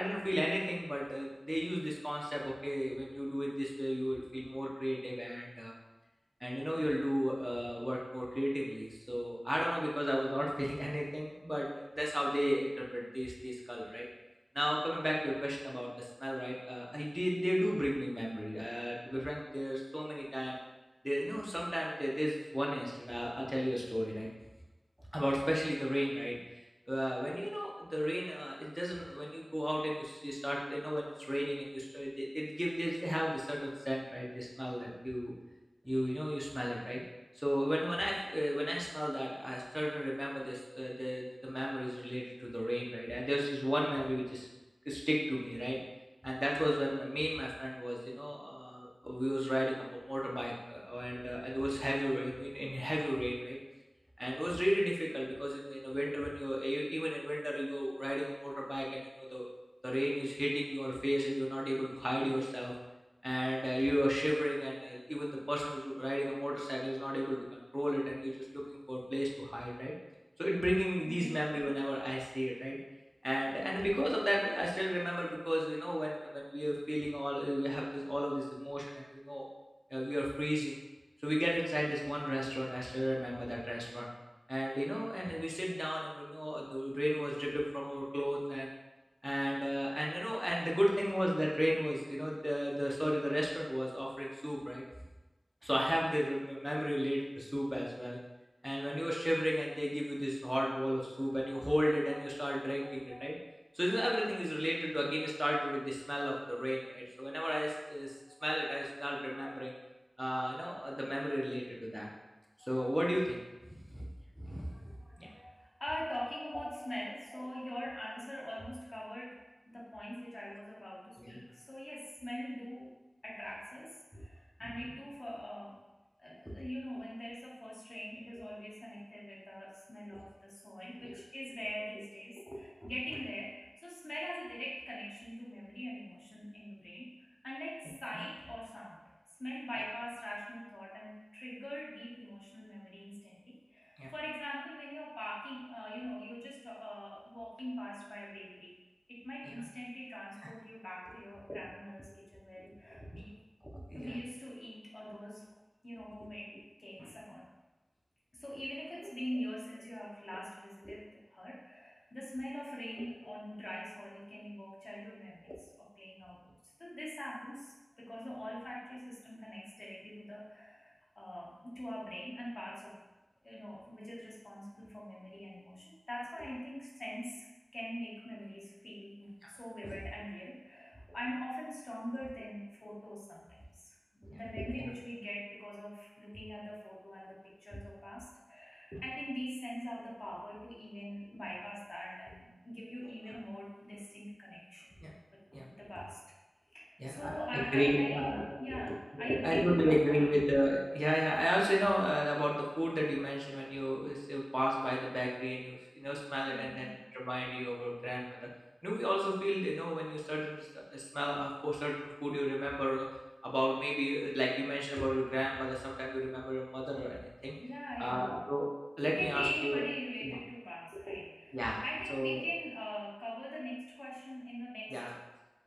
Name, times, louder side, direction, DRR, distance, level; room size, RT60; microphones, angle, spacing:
voice 1, 0.0-5.7 6.4-14.1 14.5-20.6 21.0-24.3 25.1-26.4 26.9-35.3 35.8-37.0 37.3-44.5 44.8-45.8 46.2-53.6 54.2-59.4 59.8-62.7 63.2-69.9 70.4-72.8 73.2-79.4 79.9-80.7 81.2-84.1 84.5-88.7 89.2-94.8 95.6-98.2 98.6-103.4 103.7-108.1 108.4-109.7 110.2-112.1 112.6-113.4 113.9-114.1 114.4-115.5 121.2-121.4 124.1-124.2 131.0-131.1 144.0-144.1 149.5-149.6 150.4-150.5 151.5-151.6 153.7-154.2 165.4-165.5 184.8-184.9 188.9-189.0 195.0-195.2 195.5-195.7 197.0-198.4 199.1-208.5 208.8-213.1 213.4-217.5 218.0-218.7 219.0-219.8 220.2-220.4 221.1-221.2 221.5-221.8 222.1-222.4 224.9-225.1, equal, 5° right, -3 dB, 1.0 m, -34 dB
voice 2, 71.0-71.4 73.4-73.7 115.3-119.4 119.7-123.0 123.2-125.8 126.2-137.1 137.4-139.0 139.4-148.8 149.1-153.4 153.9-155.4 155.8-157.5 158.3-173.0 173.4-177.5 177.7-183.7 184.3-195.0 195.3-195.4 195.7-196.2 196.7-198.3 198.6-200.3 206.5-207.0 217.6-218.3 219.0-225.2, equal, 65° left, -4 dB, 0.9 m, -43 dB
5.2 x 3.2 x 2.5 m, 1.1 s
wide cardioid pair, 55°, 0 cm